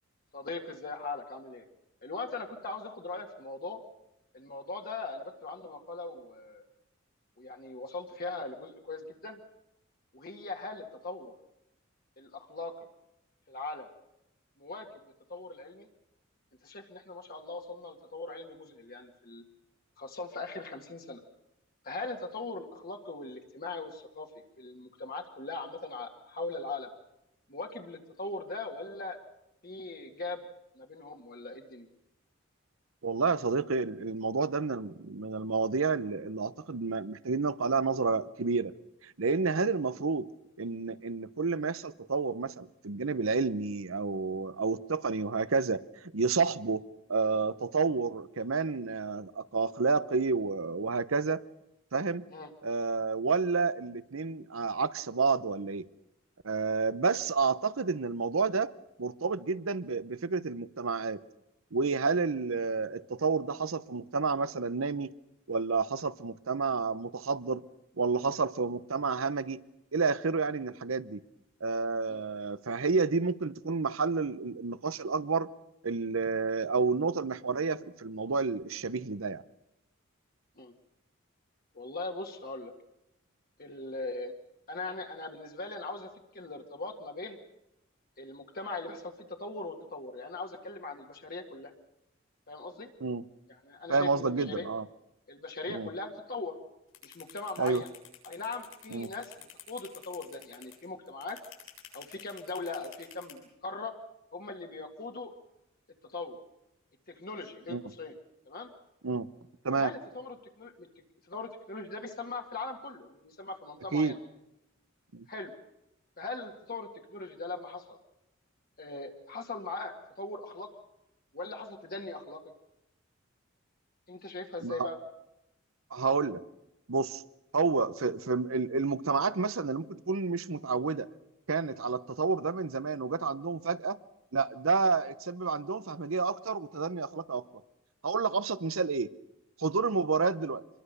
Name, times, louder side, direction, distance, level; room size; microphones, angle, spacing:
voice 1, 0.3-1.7 2.0-3.8 4.3-6.6 7.4-9.4 10.1-11.4 12.2-12.9 13.5-13.9 14.6-15.9 16.6-19.4 20.0-21.2 21.8-24.3 24.6-26.9 27.5-29.2 29.6-30.4 30.8-31.9 52.3-52.5 72.1-72.2 80.6-80.7 81.7-82.7 83.6-84.3 84.7-86.1 86.3-87.4 88.2-91.7 92.5-92.9 93.5-94.7 95.3-96.5 97.0-97.9 98.2-101.4 101.9-104.0 104.3-105.3 106.1-106.4 107.1-108.2 108.5-108.7 109.7-110.9 111.3-114.2 115.3-115.5 116.2-118.0 118.8-120.7 121.3-122.4 124.1-125.0, left 3 dB, 45° left, 1.9 m, -40 dB
voice 2, 33.0-38.7 39.0-40.3 40.6-45.8 46.1-46.8 47.1-51.4 51.9-52.2 52.6-55.8 56.4-58.7 59.0-61.2 61.7-65.1 65.5-67.6 68.0-69.6 69.9-71.2 71.6-75.5 75.8-79.4 93.0-93.2 93.9-94.8 95.7-95.9 97.6-97.8 98.9-99.1 107.7-107.8 109.0-109.3 109.6-109.9 113.9-114.1 115.1-115.3 124.6-124.9 125.9-126.4 126.9-127.2 127.5-131.1 131.5-134.0 134.3-137.4 138.0-139.1 139.6-140.6, right 4 dB, 80° right, 0.9 m, -30 dB
sound 1, 96.9-103.3, left 11 dB, 75° left, 7.6 m, -49 dB
25.5 x 21.5 x 6.8 m
head